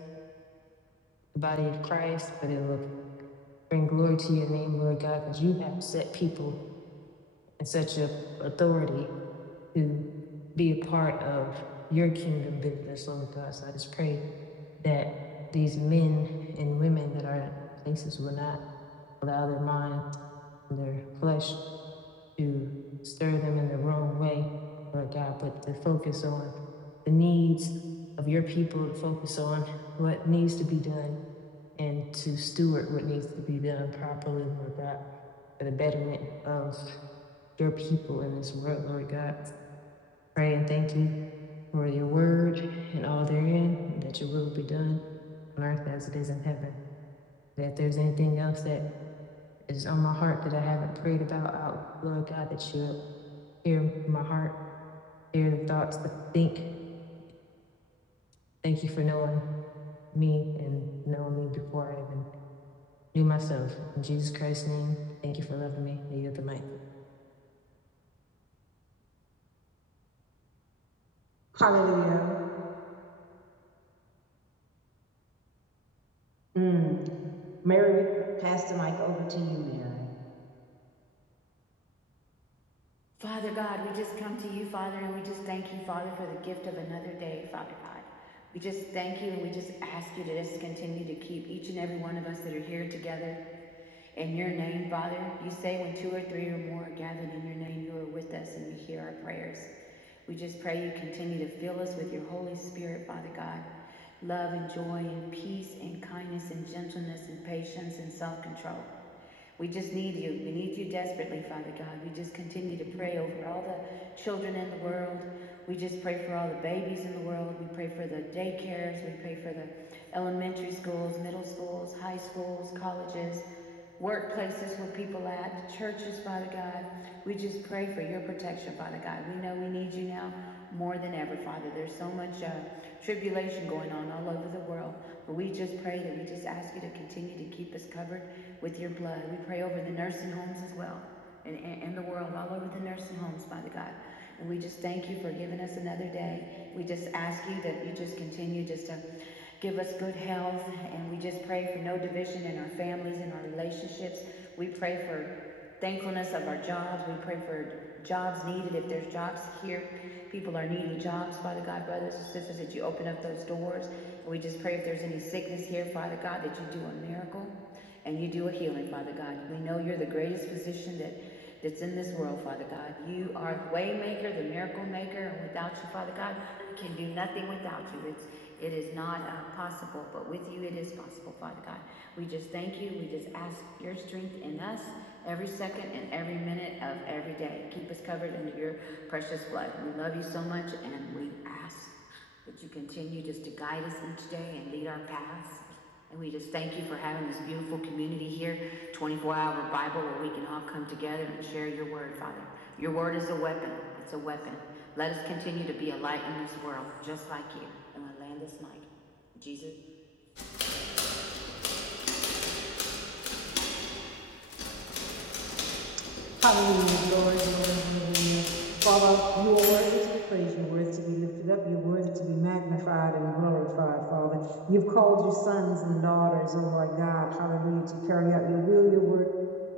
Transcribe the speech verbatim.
the body of Christ, but it will bring glory to your name, Lord God, because you have set people in such a authority to be a part of your kingdom business, Lord God. So I just pray that these men and women that are in places will not allow their minds and their flesh to stir them in the wrong way, Lord God, but to focus on the needs of your people, to focus on what needs to be done, and to steward what needs to be done properly, Lord God, for the betterment of your people in this world, Lord God. Pray and thank you for your word and all therein, and that your will be done on earth as it is in heaven. That if there's anything else that is on my heart that I haven't prayed about out, Lord God, that you hear my heart, hear the thoughts to think. Thank you for knowing me and knowing me before I even knew myself. In Jesus Christ's name, thank you for loving me. You have the mic. Hallelujah. Mm. Mary, pass the mic over to you, Mary. Father God, we just come to you, Father, and we just thank you, Father, for the gift of another day, Father God. We just thank you, and we just ask you to just continue to keep each and every one of us that are here together in your name, Father. You say when two or three or more are gathered in your name, you are with us, and you hear our prayers. We just pray you continue to fill us with your Holy Spirit, Father God. Love and joy and peace and kindness and gentleness and patience and self-control. We just need you. We need you desperately, Father God. We just continue to pray over all the children in the world. We just pray for all the babies in the world. We pray for the daycares. We pray for the elementary schools, middle schools, high schools, colleges, workplaces where people at, churches, Father God. We just pray for your protection, Father God. We know we need you now more than ever, Father. There's so much uh, tribulation going on all over the world. But we just pray that we just ask you to continue to keep us covered with your blood. We pray over the nursing homes as well, and in the world, all over the nursing homes, Father God. And we just thank you for giving us another day. We just ask you that you just continue just to give us good health, and we just pray for no division in our families and our relationships. We pray for thankfulness of our jobs. We pray for jobs needed. If there's jobs here, people are needing jobs, Father God, brothers and sisters, that you open up those doors. And we just pray if there's any sickness here, Father God, that you do a miracle and you do a healing, Father God. We know you're the greatest physician that that's in this world, Father God. You are the way maker, the miracle maker, and without you, Father God, we can do nothing without you. It's It is not uh, possible, but with you it is possible, Father God. We just thank you. We just ask your strength in us every second and every minute of every day. Keep us covered under your precious blood. We love you so much, and we ask that you continue just to guide us each day and lead our paths. And we just thank you for having this beautiful community here, twenty-four hour Bible, where we can all come together and share your word, Father. Your word is a weapon. It's a weapon. Let us continue to be a light in this world, just like you. And we'll land this mic. Jesus. Hallelujah, Lord, hallelujah. Father, you are worthy to be praised, you are worthy to be lifted up, you are worthy to be magnified and glorified, Father. You've called your sons and daughters, oh Lord God, hallelujah, to carry out your will, your work,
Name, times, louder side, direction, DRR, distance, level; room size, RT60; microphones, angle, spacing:
voice 1, 1.3-2.8 3.7-6.6 7.6-9.1 9.7-10.0 10.6-11.6 11.9-14.2 14.8-15.1 15.5-17.5 17.8-18.6 19.2-20.0 20.7-21.6 22.4-22.7 23.0-24.5 24.9-26.5 27.1-27.7 28.2-31.2 31.8-35.0 35.6-37.0 37.6-39.4 40.4-41.1 41.7-45.0 45.6-46.8 47.6-48.9 49.7-53.0 53.6-54.5 55.3-56.0 56.3-56.6 58.6-59.4 60.1-62.3 63.1-66.6, left 3 dB, 50° left, 8 dB, 0.6 m, -29 dB
voice 2, 71.5-72.4 76.5-77.1 77.6-78.1 78.4-80.1 216.4-218.5 218.8-224.4 224.7-229.2, right 2 dB, 80° right, 5 dB, 0.9 m, -26 dB
voice 3, 83.2-93.4 93.8-108.9 109.2-141.0 141.4-155.3 155.8-195.8 196.1-207.7 207.9-208.8 209.4-209.7, left 1 dB, 10° left, 1 dB, 1.0 m, -37 dB
sound 1, 210.4-214.1 214.4-219.9, left 3 dB, 75° left, 1.7 m, -33 dB
17.5 x 11.0 x 3.4 m, 2.8 s
head